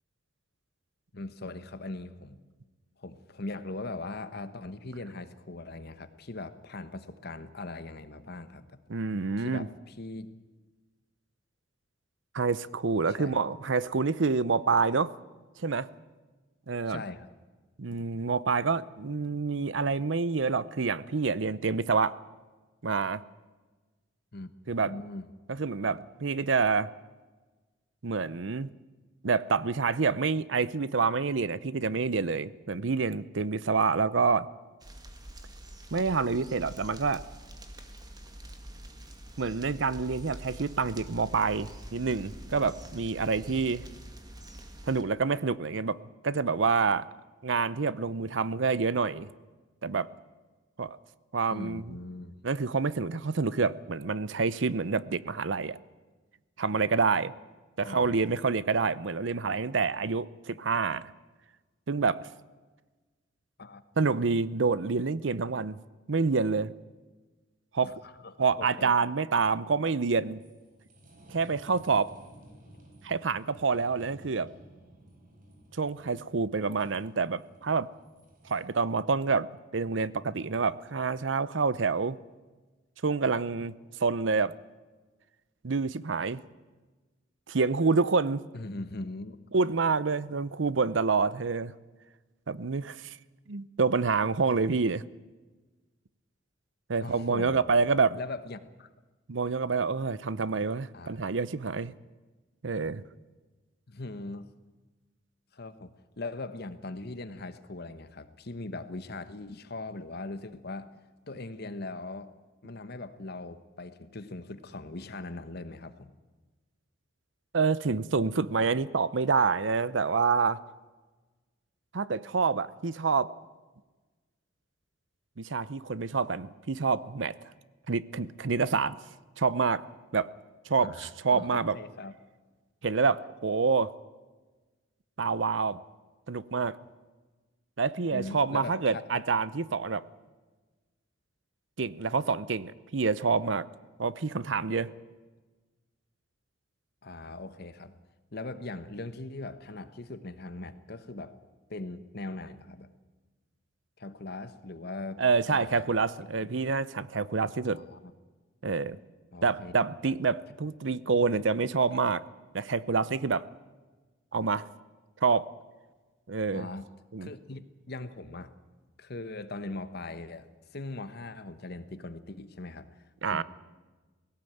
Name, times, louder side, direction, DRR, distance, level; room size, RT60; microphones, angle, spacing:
voice 1, 1.1-2.4 3.0-8.8 9.4-10.4 13.1-13.4 16.9-17.3 24.3-24.5 24.8-25.3 51.5-52.4 57.8-58.2 63.6-63.8 67.8-69.1 88.5-89.4 97.0-97.8 98.1-98.9 100.9-101.1 103.9-104.5 105.5-105.9 106.2-110.9 111.3-112.3 112.6-116.1 130.8-132.1 138.1-139.0 147.0-147.9 148.3-151.3 151.7-152.9 154.0-155.9 157.6-158.0 159.3-159.7 160.1-160.2 166.5-166.9 167.2-168.5 169.0-170.5 170.7-172.9 173.2-173.4, left 2 dB, 55° left, 12 dB, 1.2 m, -40 dB
voice 2, 8.9-9.7 12.3-15.1 15.6-15.9 16.7-17.0 17.8-22.2 22.8-23.2 24.7-24.9 25.5-26.9 28.0-28.7 29.2-34.5 35.9-37.2 39.4-43.8 44.9-46.0 46.2-47.0 47.4-49.3 49.8-50.1 50.8-51.0 51.3-51.8 52.4-55.8 56.6-57.3 57.8-61.0 61.9-62.2 64.0-65.8 66.1-66.7 67.7-68.0 68.4-70.4 71.3-72.1 73.0-74.5 75.8-77.9 78.5-79.5 79.7-82.2 83.0-83.7 84.0-84.5 85.6-86.4 87.5-88.4 89.5-91.7 92.5-93.1 93.5-95.0 96.9-98.2 99.3-101.9 102.6-103.0 117.5-120.6 121.9-123.3 125.4-127.3 127.9-129.0 129.4-129.8 130.1-130.3 130.7-131.8 132.8-133.9 135.2-135.8 136.3-136.7 137.8-140.0 141.8-143.7 144.0-144.9 155.2-157.8 158.6-159.0 159.4-162.2 162.5-163.5 164.3-164.6 165.2-165.5 166.3-166.7 167.1-167.3 173.2-173.4, right 4 dB, 70° right, 19 dB, 0.7 m, -27 dB
sound 1, 34.8-45.0, right 1 dB, 20° right, 2.0 m, -46 dB
sound 2, 70.1-78.7, right 1 dB, 45° right, 4.4 m, -55 dB
17.5 x 17.5 x 9.3 m, 1.3 s
head